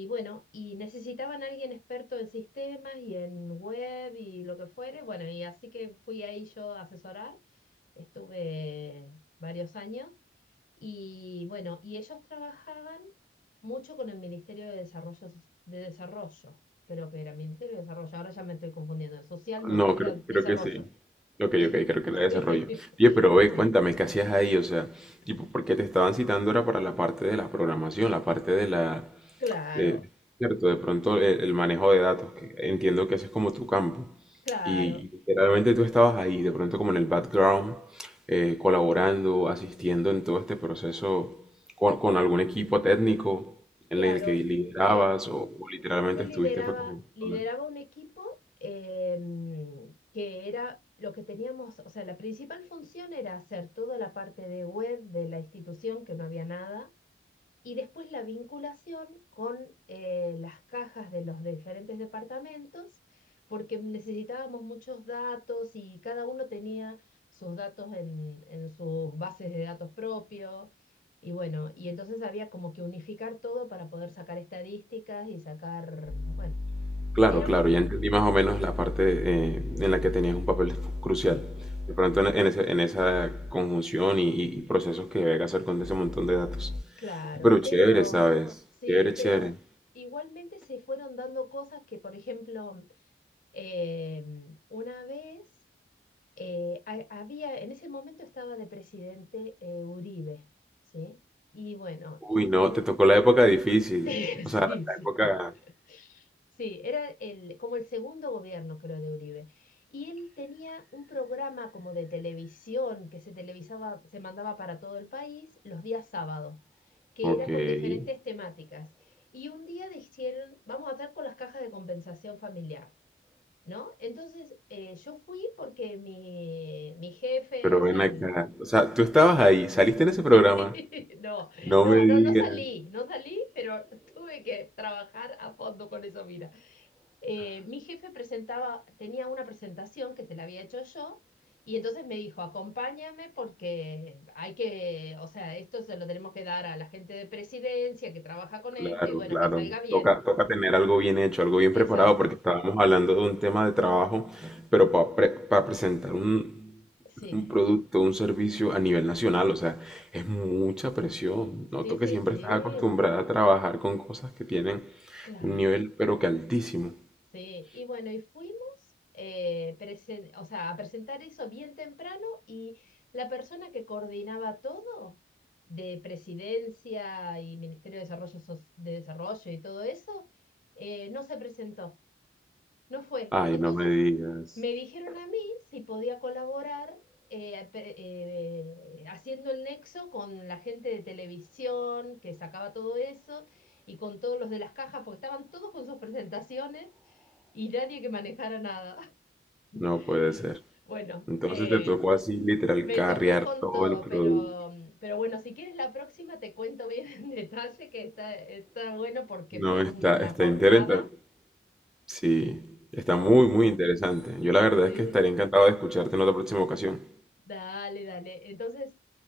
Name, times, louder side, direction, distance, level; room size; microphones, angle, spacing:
voice 1, 0.0-7.4 8.0-10.1 10.8-13.1 13.6-16.6 16.9-20.8 21.6-21.7 22.3-22.8 23.5-23.7 29.4-30.0 34.5-35.0 44.0-44.4 44.8-45.4 46.2-56.9 57.6-62.9 63.5-67.0 67.4-70.7 71.2-76.6 77.3-77.6 81.3-81.5 87.0-88.3 88.8-89.5 89.9-92.9 93.5-95.5 96.4-100.5 100.9-101.2 101.5-102.9 104.0-105.3 105.9-106.2 106.6-109.5 109.9-116.6 117.2-118.9 119.3-122.9 123.7-128.4 130.3-136.9 137.2-141.2 141.7-150.2 151.7-152.3 157.0-157.4 161.8-162.9 165.2-165.6 167.3-168.8 169.1-172.8 173.1-175.2 175.7-180.3 180.8-181.9 182.9-184.0 184.6-187.0 187.3-193.5 193.9-196.9 197.5-199.1 199.7-200.3 200.9-202.0 202.8-211.1 213.1-213.3 214.8-215.2 217.5-219.0, left 3 dB, 50° left, 0.5 m, -37 dB
voice 2, 19.7-20.8 21.4-22.6 23.0-29.1 29.8-30.0 30.4-34.2 34.7-34.9 35.3-41.5 41.8-43.5 43.9-46.5 47.3-47.4 77.1-81.6 82.0-86.8 87.4-88.5 88.9-89.5 102.2-104.1 104.5-105.5 117.2-118.0 127.6-130.7 131.7-132.6 148.8-156.7 157.3-167.0 183.3-184.5 199.8-200.6 201.3-204.5 209.5-211.0 212.1-217.1, equal, 5° right, 0.5 m, -24 dB
sound 1, 76.1-82.3 83.0-83.5 85.8-86.8, left 2 dB, 70° right, 1.0 m, -34 dB
3.3 x 2.7 x 2.8 m
head